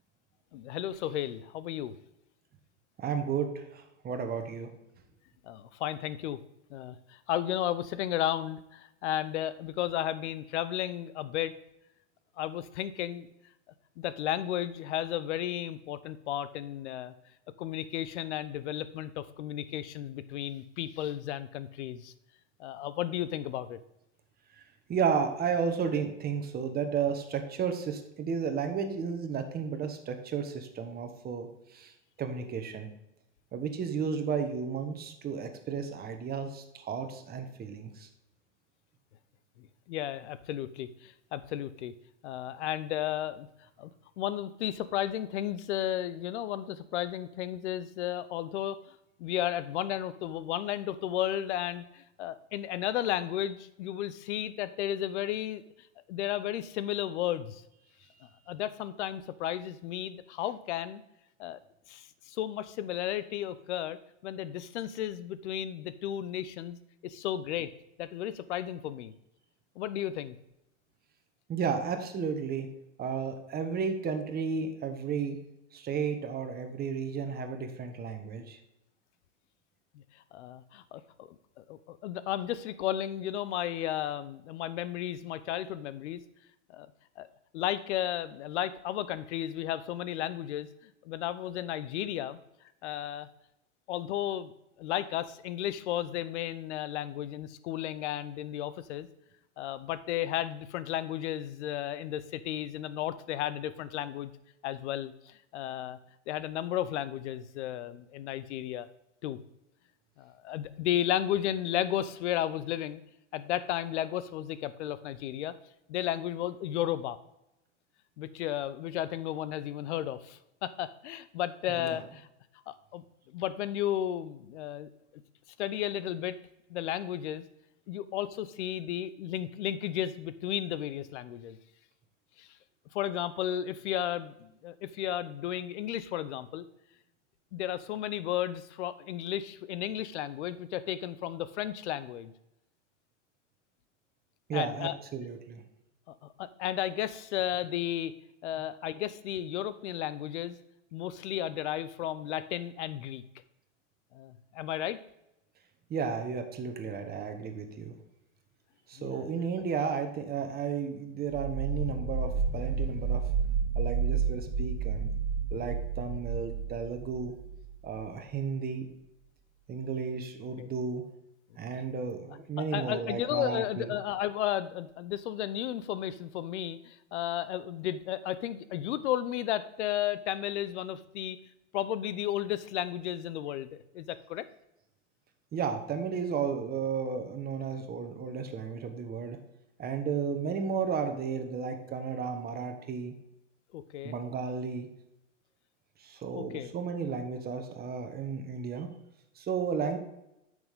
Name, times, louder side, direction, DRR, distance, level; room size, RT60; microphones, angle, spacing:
voice 1, 0.5-1.9 5.5-6.4 6.7-11.5 12.4-13.3 14.0-17.1 17.6-22.1 22.6-23.8 39.6-41.9 42.2-43.5 43.8-43.9 44.2-55.6 56.1-57.6 58.2-61.0 61.4-61.6 61.9-66.8 67.0-67.7 68.0-69.1 69.8-70.4 79.9-80.0 80.3-81.3 81.6-86.2 86.7-86.9 87.2-87.3 87.5-90.7 91.0-92.4 92.8-93.3 93.9-94.5 94.8-99.1 99.6-104.3 104.6-106.0 106.3-108.9 109.2-109.4 110.2-113.0 113.3-115.5 115.9-117.2 118.2-122.3 122.7-124.9 125.6-126.4 126.7-127.4 127.9-131.6 132.4-132.5 132.9-136.6 137.5-142.3 144.5-145.0 146.1-148.1 148.4-150.6 150.9-153.2 154.1-155.0 159.0-159.3 170.6-170.7 172.6-181.4 181.7-184.4 193.7-194.1 196.3-196.7, left 12 dB, 65° left, 15 dB, 0.8 m, -33 dB
voice 2, 3.0-4.7 24.9-31.9 32.2-32.9 33.5-38.1 71.5-72.7 73.0-75.4 75.7-78.6 121.7-122.0 144.5-145.6 155.9-157.9 158.9-163.2 163.7-165.1 165.5-167.3 167.8-168.9 169.7-171.0 171.6-173.9 185.5-189.4 189.8-193.1 194.0-194.9 196.0-198.9 199.4-200.0, right 6 dB, 25° right, 6 dB, 1.3 m, -33 dB
sound 1, 161.3-168.0, right 5 dB, 55° right, 1.8 m, -31 dB
9.0 x 6.4 x 3.6 m, 0.85 s
hypercardioid pair, 110°, 38 cm